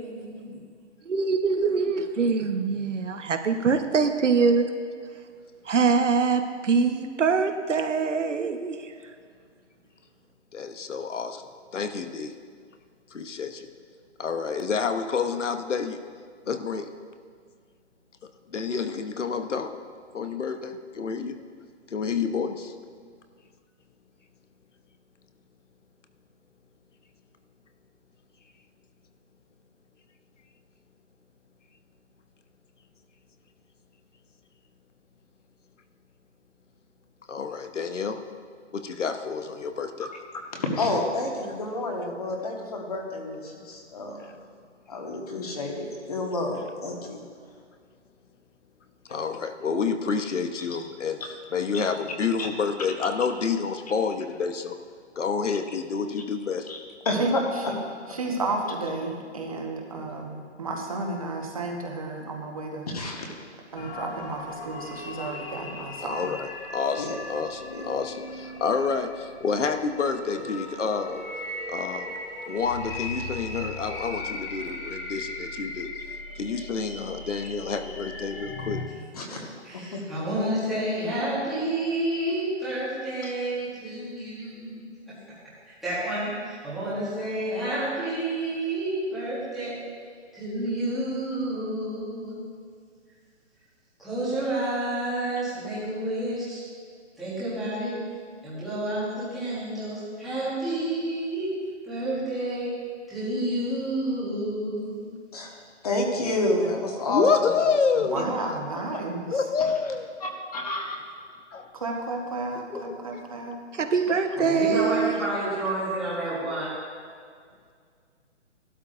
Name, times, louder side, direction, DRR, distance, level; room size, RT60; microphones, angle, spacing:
voice 1, 0.0-0.6 79.3-79.4 79.6-84.8 85.6-89.8 90.3-92.4 94.0-96.6 97.2-98.0 98.4-102.7 103.1-105.0 114.4-116.7, right 1 dB, ahead, -14 dB, 1.0 m, -30 dB
voice 2, 1.1-4.7 5.6-8.9 113.7-115.1, right 5 dB, 80° right, 7 dB, 1.1 m, -23 dB
voice 3, 10.5-11.4 11.7-12.3 13.1-13.7 14.2-16.0 16.5-16.9 18.5-19.7 20.1-21.4 21.9-22.7 37.3-38.2 38.7-40.1 49.1-54.8 55.2-56.7 66.0-71.3 71.7-72.1 72.5-75.9 76.3-78.8 107.1-108.4 109.3-110.0 111.5-111.6 112.7-113.2, left 5 dB, 80° left, 7 dB, 1.1 m, -28 dB
voice 4, 40.5-44.2 44.9-47.2 52.4-52.5 56.7-56.8 57.0-57.2 62.9-63.3 67.0-67.1 67.7-67.8 79.1-79.4 79.7-80.0 105.3-105.5 105.8-107.6 108.2-108.3 108.9-109.0 110.5-111.0, left 2 dB, 30° left, 1 dB, 1.4 m, -29 dB
voice 5, 57.2-57.7 58.1-62.9 63.7-66.3 108.1-109.4 111.7-113.6, right 2 dB, 30° right, 1 dB, 1.1 m, -32 dB
sound 1, 63.7-78.8, left 2 dB, 50° left, 2.0 m, -38 dB
15.5 x 12.0 x 2.5 m, 2.1 s
hypercardioid pair, 175°, 36 cm